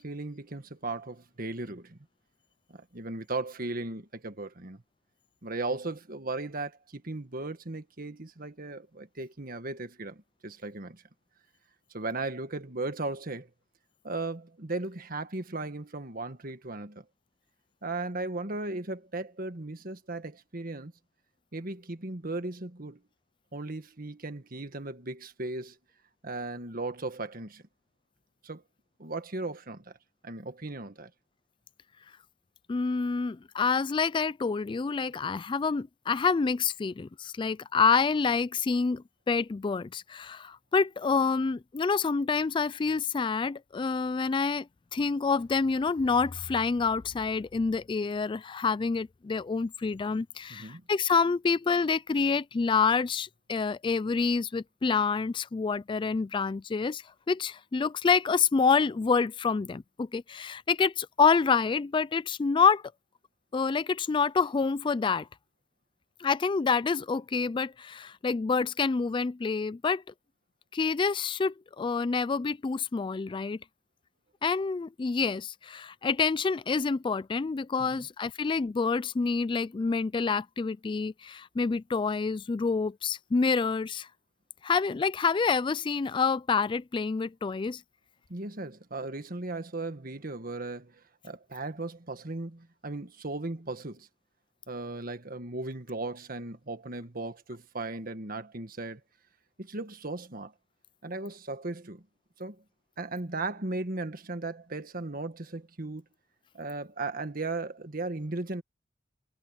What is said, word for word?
healing becomes a part of daily routine, uh, even without feeling like a burden, you know. But I also f- worry that keeping birds in a cage is like a like taking away their freedom, just like you mentioned. So when I look at birds outside, uh, they look happy flying from one tree to another. And I wonder if a pet bird misses that experience, maybe keeping bird is a good, only if we can give them a big space and lots of attention. So what's your option on that? I mean, opinion on that? Mm, as like I told you, like I have a I have mixed feelings. Like I like seeing pet birds, but um, you know, sometimes I feel sad uh, when I think of them. You know, not flying outside in the air, having it their own freedom. Hmm. Like some people, they create large uh, aviaries with plants, water, and branches, which looks like a small world from them. Okay, like it's all right, but it's not uh, like it's not a home for that. I think that is okay, but like birds can move and play, but cages should uh, never be too small, right? And yes, attention is important because I feel like birds need like mental activity, maybe toys, ropes, mirrors. Have you like have you ever seen a parrot playing with toys? Yes, yes. Uh, recently, I saw a video where a, a parrot was puzzling, I mean, solving puzzles, uh, like uh, moving blocks and open a box to find a nut inside. It looked so smart, and I was surprised too. So, and, and that made me understand that pets are not just a cute, uh, a- and they are they are intelligent.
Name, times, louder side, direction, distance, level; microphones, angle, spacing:
voice 1, 0.0-2.0 2.7-4.8 5.4-11.0 11.9-13.5 14.0-17.0 17.8-20.9 21.5-23.0 23.5-25.8 26.2-27.6 28.4-28.6 29.0-30.0 30.2-31.1 50.5-50.8 77.8-78.1 88.3-94.1 94.7-99.0 99.6-100.5 101.0-102.0 102.4-102.6 103.0-106.0 106.5-108.6, right 2 dB, 50° right, 1.6 m, -36 dB
voice 2, 32.7-62.8 63.5-65.3 66.2-70.0 70.7-73.6 74.4-84.1 84.6-87.8, left 5 dB, 25° left, 0.3 m, -27 dB
head